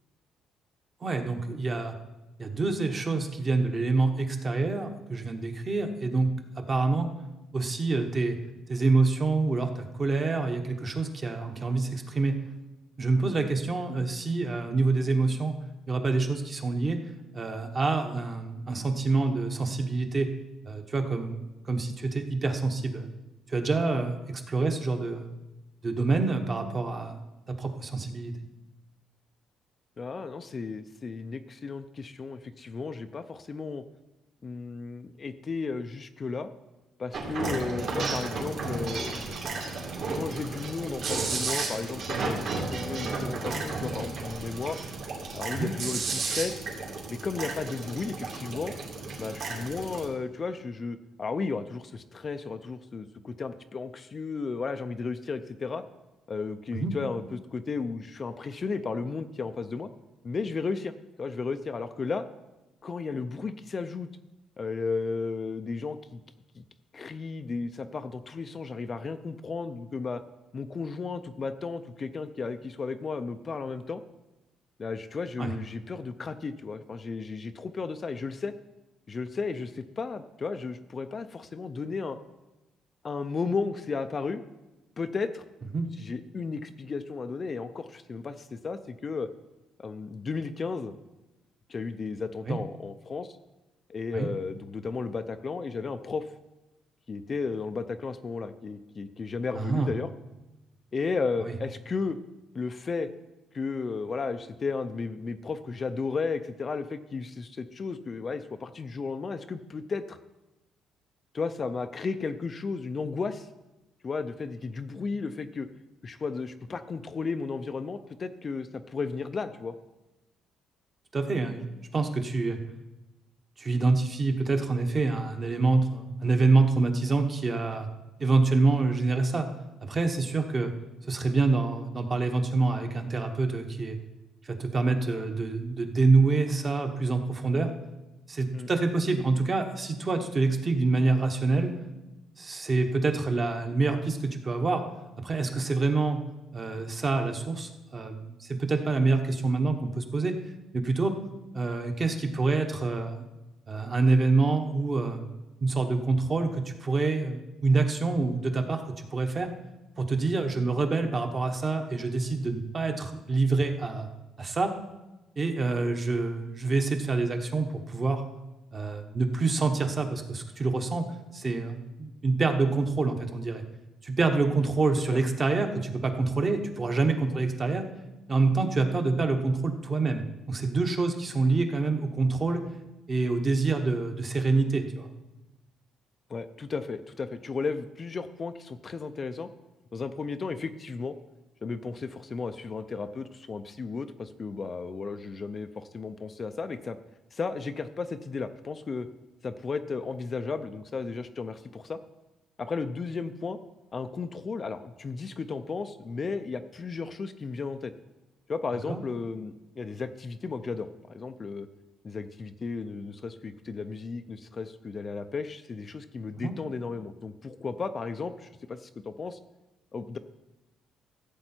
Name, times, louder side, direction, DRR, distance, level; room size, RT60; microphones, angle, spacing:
voice 1, 1.0-1.9 2.4-7.1 7.5-8.4 8.7-12.4 13.0-15.5 15.9-17.0 17.3-20.3 20.7-23.1 23.5-25.3 25.8-27.2 27.5-28.4 45.5-45.7 56.7-56.9 75.4-75.5 85.7-85.9 92.5-92.6 94.1-94.3 99.6-99.9 101.4-101.5 121.1-121.7 121.9-122.6 123.6-127.9 128.2-129.5 129.8-130.7 131.1-134.0 134.5-137.7 138.3-141.7 142.4-144.8 145.2-146.2 146.5-150.4 150.7-151.1 151.5-153.2 153.7-155.3 155.6-158.8 159.1-159.5 160.0-164.1 164.4-164.7 165.4-168.2 168.7-171.1 171.3-173.6 174.0-177.9 178.3-182.6 183.1-185.1 208.9-209.0 216.4-216.5, right 3 dB, 30° right, 5 dB, 1.1 m, -26 dB
voice 2, 30.0-33.8 34.4-36.5 37.0-39.3 40.1-44.8 45.3-46.6 47.1-48.7 49.2-55.8 56.3-59.9 60.2-60.9 61.2-62.2 62.8-64.1 64.6-66.2 66.5-66.6 66.9-70.2 70.5-74.0 74.8-78.5 79.1-82.2 83.0-84.4 85.0-85.4 86.0-89.3 89.8-90.9 91.7-93.4 93.9-96.3 97.1-100.1 100.9-102.2 102.5-103.1 103.5-110.2 111.3-113.5 114.0-115.7 116.0-119.7 138.5-138.7 174.6-174.7 175.1-175.2 186.3-189.5 189.9-191.1 191.6-197.0 197.3-199.1 199.4-202.0 202.6-203.6 203.9-207.9 208.5-211.7 212.0-219.4 219.9-220.2, left 4 dB, 30° left, 9 dB, 0.5 m, -34 dB
Mad Scientist lab loopable, 37.1-50.0, right 3 dB, 60° right, 2.8 m, -33 dB
15.0 x 7.7 x 4.4 m, 1.0 s
cardioid pair, 130°, 0 cm